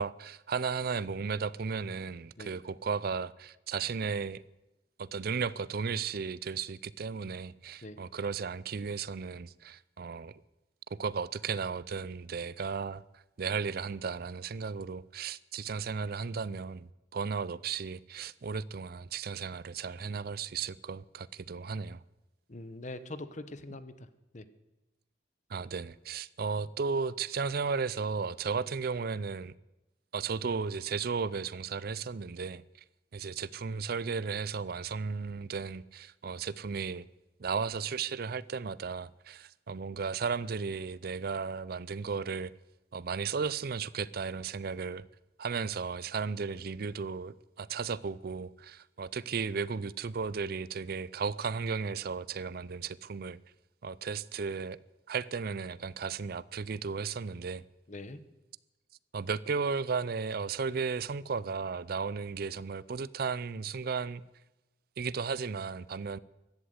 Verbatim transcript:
하나하나에 목매다 보면은 그 네. 고과가 자신의 어떤 능력과 동일시 될 수 있기 때문에 네. 어 그러지 않기 위해서는 어 '고과가 어떻게 나오든 내가 내 할 일을 한다.'라는 생각으로 직장 생활을 한다면 번아웃 없이 오랫동안 직장 생활을 잘 해 나갈 수 있을 것 같기도 하네요. 음 네. 저도 그렇게 생각합니다. 네. 아 네. 어 또 직장 생활에서 저 같은 경우에는 어 저도 이제 제조업에 종사를 했었는데 이제 제품 설계를 해서 완성된 어 제품이 나와서 출시를 할 때마다 어 뭔가 사람들이 '내가 만든 거를 어 많이 써 줬으면 좋겠다.' 이런 생각을 하면서 사람들의 리뷰도 아 찾아보고 어 특히 외국 유튜버들이 되게 가혹한 환경에서 제가 만든 제품을 어 테스트할 때면은 약간 가슴이 아프기도 했었는데 네. 어 몇 개월간의 어 설계 성과가 나오는 게 정말 뿌듯한 순간이기도 하지만 반면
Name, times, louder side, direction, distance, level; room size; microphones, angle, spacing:
voice 1, 0.0-4.4 5.0-10.4 10.9-22.0 25.5-29.6 30.1-32.6 33.1-37.1 37.4-42.5 42.9-45.1 45.4-53.4 53.8-54.8 55.1-57.6 59.1-64.2 65.0-66.2, right 5 dB, 55° right, 0.5 m, -35 dB
voice 2, 22.5-23.9 24.3-24.4 28.6-28.7 57.9-58.2, left 2 dB, 40° left, 0.9 m, -42 dB
15.5 x 11.5 x 8.1 m
head